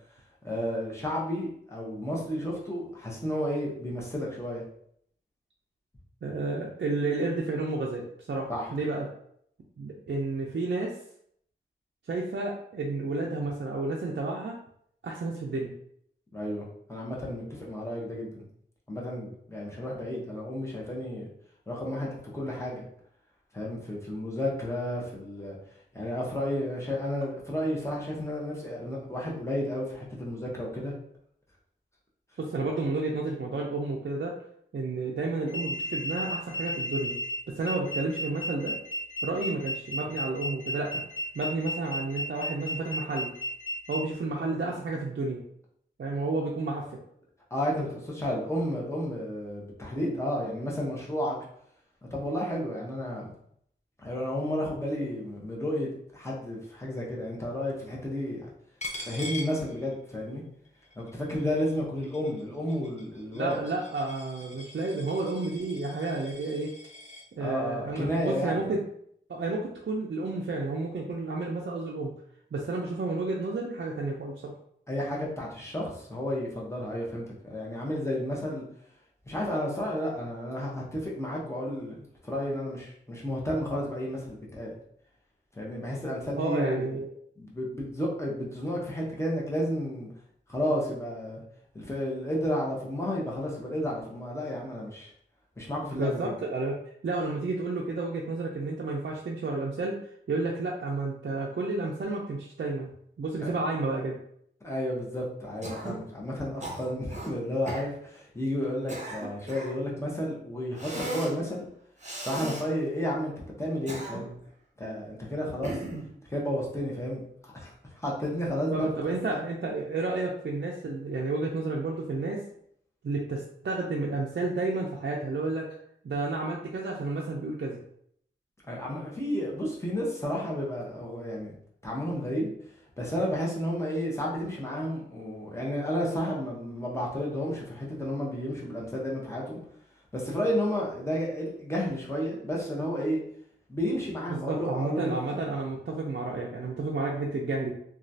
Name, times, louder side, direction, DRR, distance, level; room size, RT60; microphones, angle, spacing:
voice 1, 0.4-4.6 8.5-8.8 16.3-18.4 18.9-21.3 21.7-22.8 23.5-25.6 25.9-30.9 47.5-51.4 52.1-53.3 54.0-58.5 59.0-60.4 61.0-63.6 67.4-68.6 74.9-77.2 77.5-78.6 79.3-84.8 85.5-86.9 87.4-90.1 90.5-91.4 91.7-95.1 95.6-96.3 103.4-103.5 104.6-111.7 112.2-114.3 114.8-115.8 116.3-119.4 128.6-131.5 131.8-132.5 133.0-139.6 140.1-143.2 143.7-145.4, equal, 15° left, -3 dB, 0.9 m, -32 dB
voice 2, 6.2-9.1 9.8-10.9 12.1-14.5 15.0-15.7 32.4-34.3 34.7-37.2 37.5-38.7 39.2-41.0 41.3-43.3 43.9-45.4 46.0-46.8 63.3-66.7 67.4-68.8 69.3-72.1 72.5-74.5 86.4-87.1 96.0-96.7 97.0-100.0 100.3-102.9 103.2-104.2 118.7-122.4 123.0-125.7 126.0-127.8 144.3-147.7, right 3 dB, 60° right, -2 dB, 0.5 m, -31 dB
sound 1, 35.5-44.0, equal, 80° left, 0.9 m, -33 dB
Coin (dropping), 58.8-60.3 60.7-67.3, left 1 dB, 35° left, 0.7 m, -44 dB
Cough, 105.6-106.0 106.6-107.3 107.7-107.9 108.6-109.8 110.8-111.4 112.0-112.7 113.6-114.4 115.6-116.1, right 1 dB, 35° right, 0.8 m, -37 dB
2.9 x 2.3 x 2.7 m, 0.68 s
cardioid pair, 50°, 21 cm